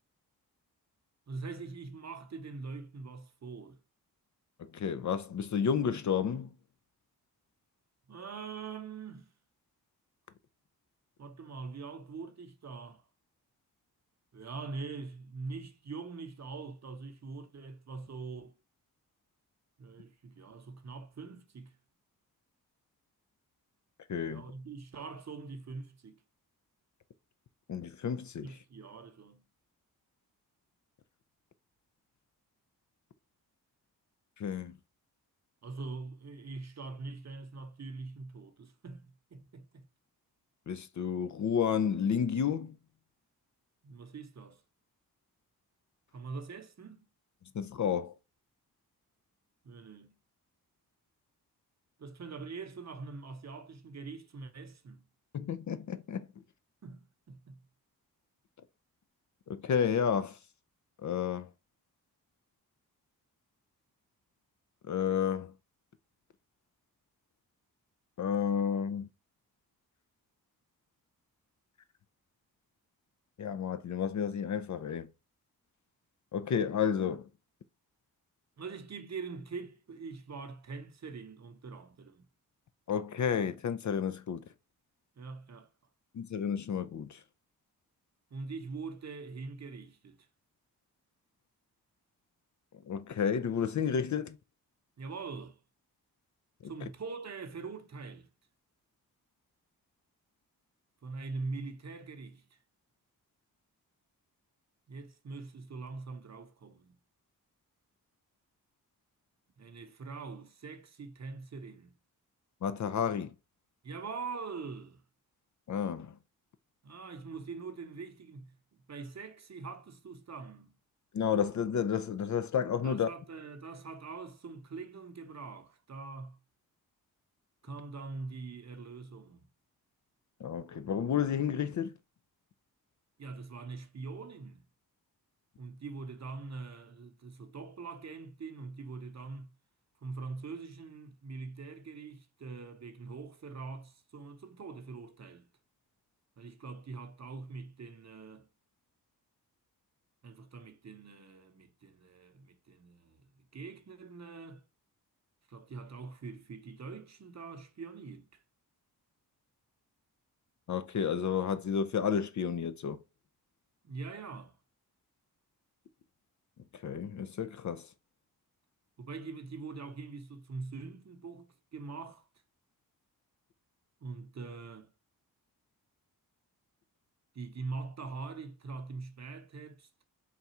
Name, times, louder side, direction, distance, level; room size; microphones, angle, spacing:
voice 1, 1.3-3.8 8.1-9.3 11.2-13.0 14.3-18.6 19.8-21.8 24.3-26.2 28.4-29.4 35.6-39.9 43.8-44.6 46.1-47.1 49.6-50.2 52.0-55.0 56.8-57.7 78.6-82.3 85.2-85.7 88.3-90.3 95.0-95.6 96.6-98.3 101.0-102.6 104.9-107.0 109.6-111.9 113.8-115.0 116.8-118.6 118.9-120.8 122.8-126.4 127.6-129.5 133.2-134.6 135.6-139.6 140.0-145.5 146.4-148.5 150.2-154.6 155.5-158.4 163.8-164.6 169.0-172.3 174.0-174.9 177.3-180.0, right 4 dB, 45° right, 0.8 m, -43 dB
voice 2, 4.7-6.5 24.1-24.4 27.7-28.5 34.4-34.7 40.7-42.8 47.5-48.1 55.3-56.2 59.5-60.4 61.0-61.5 64.9-65.5 68.2-69.1 73.4-75.1 76.3-77.3 82.9-84.4 86.1-87.2 92.9-94.4 112.6-113.3 115.7-116.1 121.1-123.1 130.4-131.9 160.7-163.0 166.8-167.8, left 7 dB, 50° left, 0.5 m, -31 dB
3.9 x 2.4 x 4.1 m
cardioid pair, 50°, 39 cm